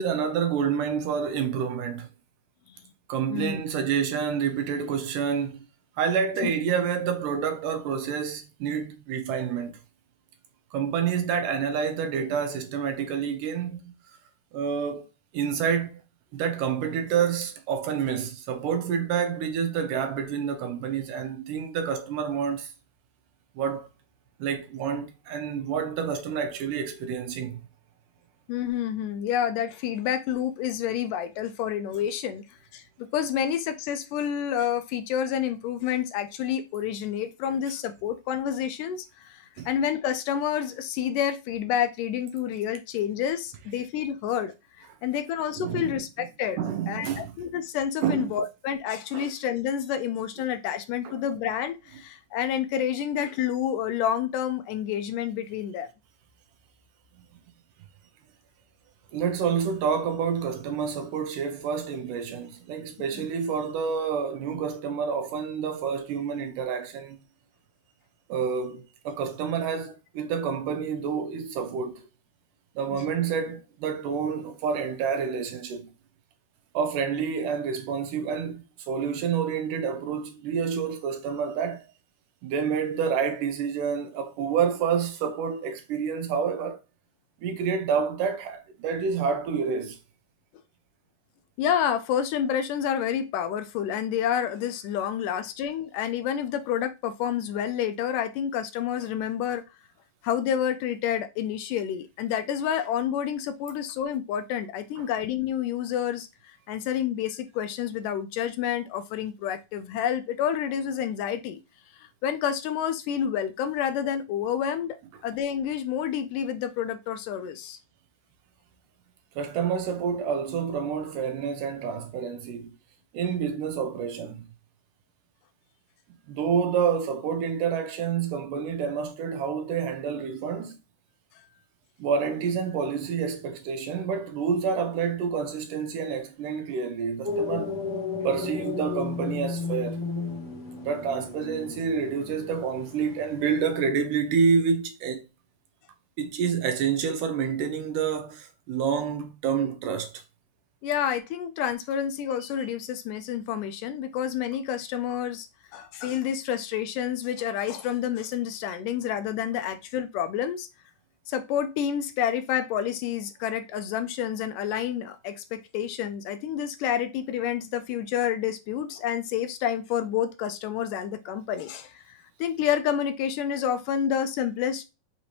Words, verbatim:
Another gold mine for improvement. Complaint, suggestion, repeated question highlight the area where the product or process need refinement. Companies that analyze the data systematically gain uh, insight that competitors often miss. Support feedback bridges the gap between the companies and think the customer wants what like want and what the customer actually experiencing. Mm-hmm. Yeah, that feedback loop is very vital for innovation because many successful uh, features and improvements actually originate from this support conversations. And when customers see their feedback leading to real changes, they feel heard and they can also feel respected. And I think the sense of involvement actually strengthens the emotional attachment to the brand and encouraging that long term engagement between them. Let's also talk about customer support shape first impressions. Like especially for the new customer, often the first human interaction uh, a customer has with the company though is support. The moment set the tone for entire relationship. A friendly and responsive and solution oriented approach reassures customer that they made the right decision. A poor first support experience, however, we create doubt that that is hard to erase. Yeah, first impressions are very powerful and they are this long lasting. And even if the product performs well later, I think customers remember how they were treated initially. And that is why onboarding support is so important. I think guiding new users, answering basic questions without judgment, offering proactive help, it all reduces anxiety. When customers feel welcome rather than overwhelmed, uh, they engage more deeply with the product or service. Customer support also promote fairness and transparency in business operation. Though the support interactions company demonstrate how they handle refunds, warranties and policy expectation, but rules are applied to consistency and explained clearly. Customer perceive the company as fair. The transparency reduces the conflict and build a credibility which which is essential for maintaining the long term trust. Yeah, I think transparency also reduces misinformation because many customers feel these frustrations which arise from the misunderstandings rather than the actual problems. Support teams clarify policies, correct assumptions, and align expectations. I think this clarity prevents the future disputes and saves time for both customers and the company. I think clear communication is often the simplest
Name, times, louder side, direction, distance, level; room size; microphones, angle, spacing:
voice 1, 0.0-2.1 3.1-5.7 6.0-9.8 10.7-13.9 14.5-15.0 15.3-16.0 16.3-22.7 23.6-23.9 24.4-27.6 39.6-39.7 45.5-46.3 46.6-47.4 48.0-48.4 49.1-49.3 51.0-51.2 59.1-67.2 68.3-72.1 72.8-75.9 76.7-81.9 82.4-86.8 87.4-90.0 105.0-105.1 119.4-122.7 123.1-124.5 126.3-130.8 132.0-137.8 138.2-140.0 140.8-145.2 146.2-150.2, right 6 dB, 80° right, 2.4 m, -28 dB
voice 2, 3.3-3.6 6.4-6.5 28.5-32.4 32.7-46.6 46.9-55.9 63.1-63.2 72.9-73.0 91.6-99.6 100.2-111.6 112.0-115.0 115.2-117.8 150.8-155.5 155.7-160.7 161.3-174.8, left 9 dB, 80° left, 2.2 m, -29 dB
sound 1, 137.2-143.8, left 4 dB, 20° left, 1.2 m, -34 dB
5.9 x 3.1 x 2.8 m
omnidirectional pair, 3.8 m